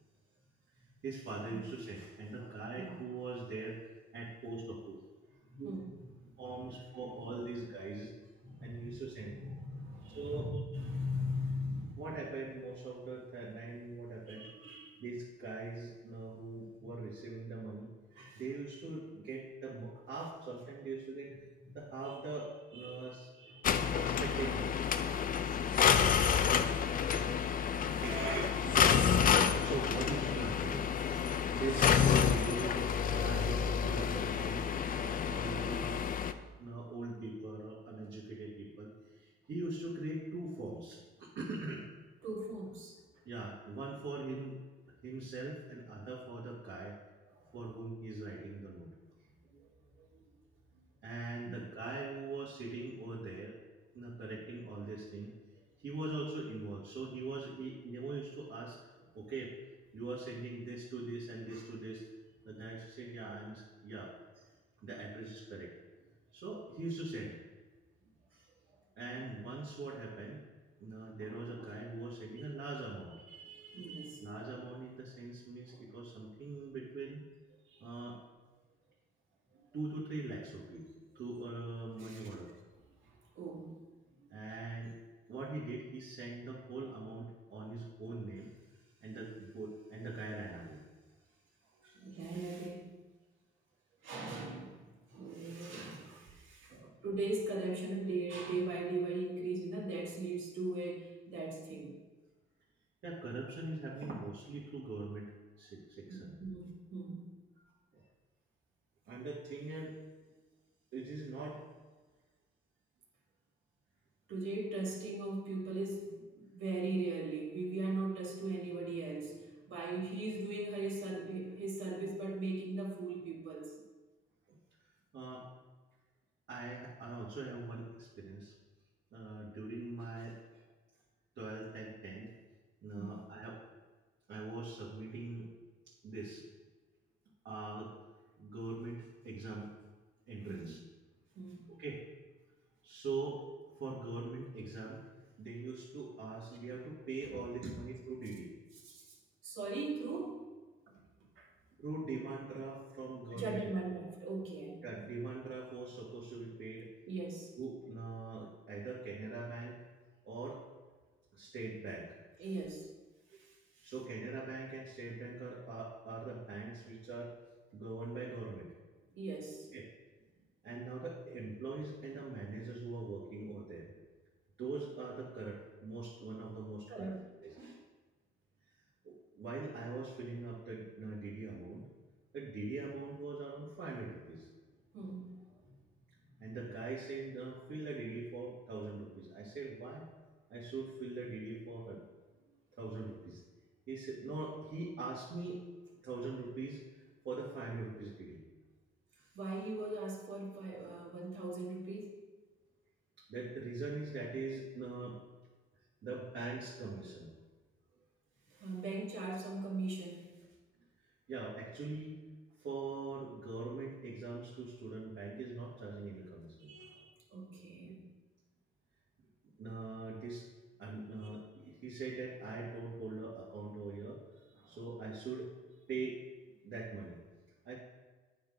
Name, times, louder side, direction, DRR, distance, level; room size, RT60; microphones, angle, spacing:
voice 1, 1.0-5.0 5.6-5.7 6.4-8.1 8.6-9.6 10.1-10.5 12.0-14.5 15.0-21.3 21.7-23.3 24.0-24.8 26.9-27.6 27.9-29.0 29.6-30.9 31.5-36.1 36.6-41.9 43.2-44.6 45.0-47.0 47.5-48.9 51.0-53.6 53.9-55.4 55.8-58.8 59.1-59.5 59.9-62.1 62.4-64.5 64.8-65.7 66.3-67.4 68.3-68.5 69.0-70.4 70.8-73.2 74.2-77.2 77.8-78.2 79.7-80.9 81.1-82.5 84.3-84.9 85.3-88.5 89.0-90.8 91.8-92.0 96.7-97.0 103.0-106.4 107.6-107.7 107.9-108.1 109.0-110.0 110.9-111.6 124.5-124.6 125.1-125.5 126.5-128.5 129.1-130.6 131.3-132.3 132.8-133.6 134.3-135.5 135.9-136.4 137.4-137.9 138.4-139.7 140.3-140.8 141.7-142.0 142.8-143.4 143.8-145.0 145.4-148.5 151.8-153.7 154.8-156.9 157.6-159.8 160.2-160.6 161.3-162.2 163.8-167.3 167.7-168.7 169.7-169.9 170.6-173.9 174.6-177.1 177.4-177.8 179.0-181.9 182.3-184.5 186.4-190.1 190.5-192.0 192.7-193.4 193.9-195.6 196.0-198.4 199.1-199.3 203.2-205.2 206.0-207.3 211.3-212.2 212.6-216.7 219.4-220.5 220.8-224.2 224.7-225.5 225.9-226.2 226.6-227.2 227.6-227.8, right 3 dB, 60° right, -5 dB, 1.5 m, -43 dB
voice 2, 5.5-6.3 6.7-6.8 8.4-9.0 9.4-12.0 14.3-15.0 16.8-16.9 18.2-18.4 22.0-22.2 22.7-23.7 25.0-25.3 25.9-27.0 29.2-29.5 31.0-31.6 33.1-33.5 34.9-35.1 42.2-43.0 47.3-47.5 49.4-49.7 50.0-50.3 51.5-51.6 73.3-74.2 77.7-77.9 79.5-79.7 82.0-82.2 83.1-83.7 84.2-84.3 91.9-92.9 94.0-94.8 95.1-96.8 97.0-102.0 106.1-107.3 114.3-123.8 133.0-133.2 140.4-140.7 141.4-141.7 147.6-147.8 148.8-149.2 149.4-150.4 151.4-151.5 153.3-154.8 157.1-157.5 162.4-162.9 163.3-163.9 169.2-169.7 176.9-177.2 184.9-185.7 186.4-186.5 199.3-202.1 208.5-210.4 216.6-218.1 221.1-221.3 224.6-224.8, right 2 dB, 80° right, -2 dB, 1.8 m, -40 dB
sound 1, 23.6-36.3, left 7 dB, 45° left, 0.5 m, -29 dB
9.3 x 3.9 x 4.9 m, 1.3 s
cardioid pair, 90°, 20 cm